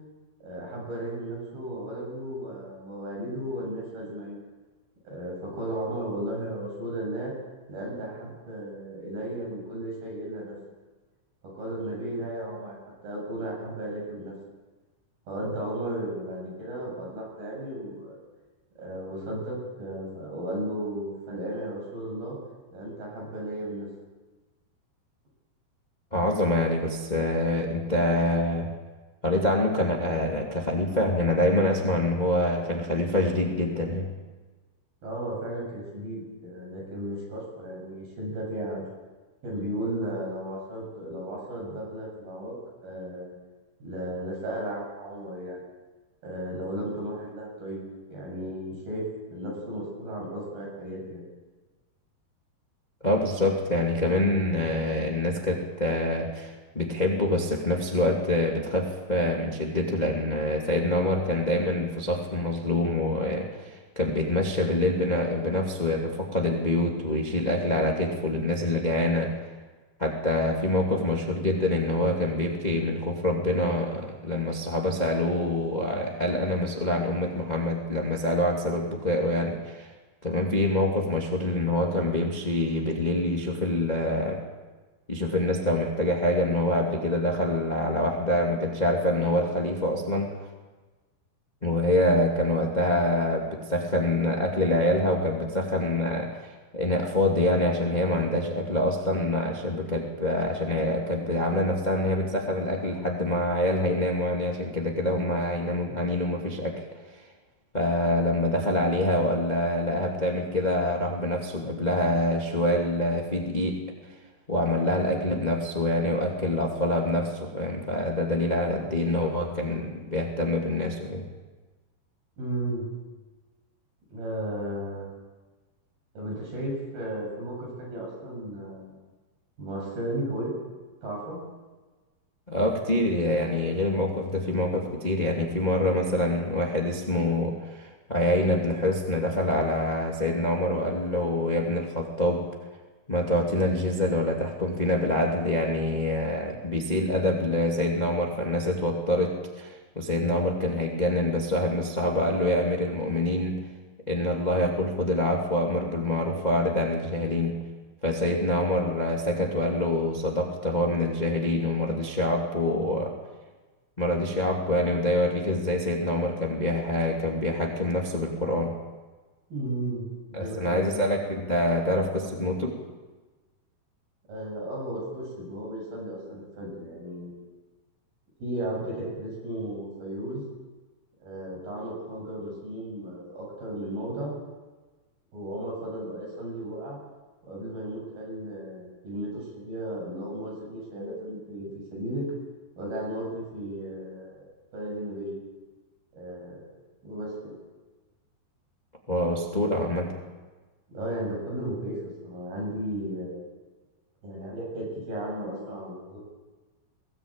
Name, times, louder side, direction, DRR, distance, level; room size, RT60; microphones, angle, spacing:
voice 1, 0.4-4.4 5.0-7.3 7.7-10.6 11.4-12.8 13.0-14.3 15.3-18.2 18.8-22.4 22.7-23.9 35.0-38.9 39.4-42.6 42.8-43.3 43.8-45.6 46.2-47.8 48.1-51.2 122.4-122.9 124.1-125.1 126.1-129.0 129.6-130.5 131.0-131.4 169.5-170.9 174.3-177.5 178.4-180.4 181.2-184.3 185.3-187.0 187.4-192.3 192.8-195.4 196.1-196.6 197.0-197.6 200.9-203.4 204.2-206.2, right 1 dB, 60° right, -2 dB, 9.3 m, -34 dB
voice 2, 26.1-28.7 29.2-34.1 53.0-69.3 70.0-79.9 80.2-84.4 85.1-90.3 91.6-106.8 107.7-113.8 114.5-121.2 132.5-142.5 143.1-153.6 154.1-157.6 158.0-163.1 164.0-168.7 170.3-172.7 199.1-200.1, left 1 dB, 15° left, 0 dB, 1.7 m, -26 dB
22.5 x 17.5 x 8.9 m, 1.3 s
omnidirectional pair, 4.7 m